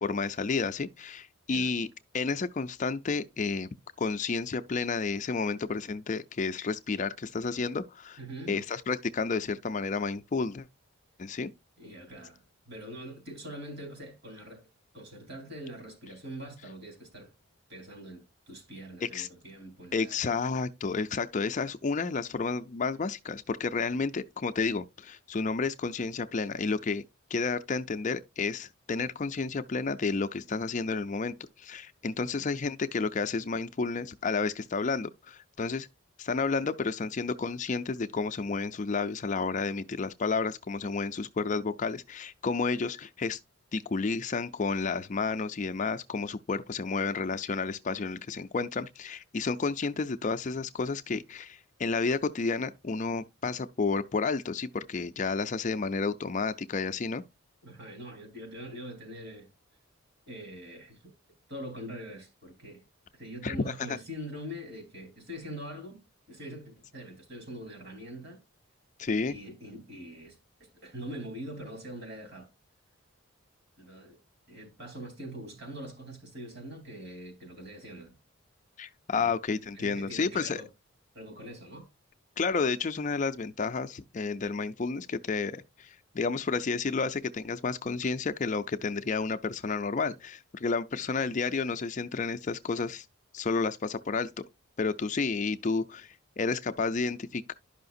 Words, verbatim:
forma de salida, ¿sí? Y en esa constante eh, conciencia plena de ese momento presente que es respirar que estás haciendo, eh, Ujú. estás practicando de cierta manera mindfulness, ¿sí? Y ya, claro. Pero no, ti- solamente, o sea, con la re- concentrarte en la respiración basta o tienes que estar pensando en tus piernas al mismo tiempo, en la... Exacto, exacto. Esa es una de las formas más básicas, porque realmente, como te digo, su nombre es conciencia plena y lo que quiere darte a entender es tener conciencia plena de lo que estás haciendo en el momento. Entonces hay gente que lo que hace es mindfulness a la vez que está hablando. Entonces, están hablando, pero están siendo conscientes de cómo se mueven sus labios a la hora de emitir las palabras, cómo se mueven sus cuerdas vocales, cómo ellos gesticulizan con las manos y demás, cómo su cuerpo se mueve en relación al espacio en el que se encuentran y son conscientes de todas esas cosas que en la vida cotidiana uno pasa por, por alto, ¿sí? Porque ya las hace de manera automática y así, ¿no? Ajá, no, yo, yo, yo debo de tener eh, eh, todo lo contrario a eso, porque si yo tengo el síndrome de que estoy haciendo algo, estoy, sinceramente, estoy usando una herramienta Sí, y, y, y es- es- no me he movido, pero no sé dónde la he dejado. No, eh, paso más tiempo buscando las cosas que estoy usando que, que lo que estoy haciendo. ah, ok, te Eso entiendo. tiene Sí, que ver pues eh, algo, algo con eso, ¿no? claro, de hecho es una de las ventajas eh, del mindfulness que te, digamos por así decirlo, hace que tengas más conciencia que lo que tendría una persona normal, porque la persona del diario no se centra en estas cosas, solo las pasa por alto, pero tú sí, y tú eres capaz de identificar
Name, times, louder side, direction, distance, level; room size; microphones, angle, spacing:
voice 1, 0.0-1.9 2.1-3.7 4.0-8.2 8.5-10.7 11.2-11.5 19.0-19.3 19.9-27.0 27.3-35.9 36.2-43.4 43.7-57.2 63.4-64.0 69.0-69.3 78.8-80.6 82.4-93.1 93.3-94.4 94.8-97.5, left 4 dB, 35° left, 0.4 m, -31 dB
voice 2, 8.2-8.6 11.8-14.7 14.9-17.3 17.7-20.3 32.3-32.4 57.6-59.5 60.3-61.0 61.5-62.8 63.1-66.0 66.3-68.4 69.2-72.5 73.8-74.2 74.5-78.1 79.1-79.3 79.7-80.7 81.1-81.9, equal, 50° right, 3.8 m, -43 dB
11.5 x 5.6 x 2.6 m
head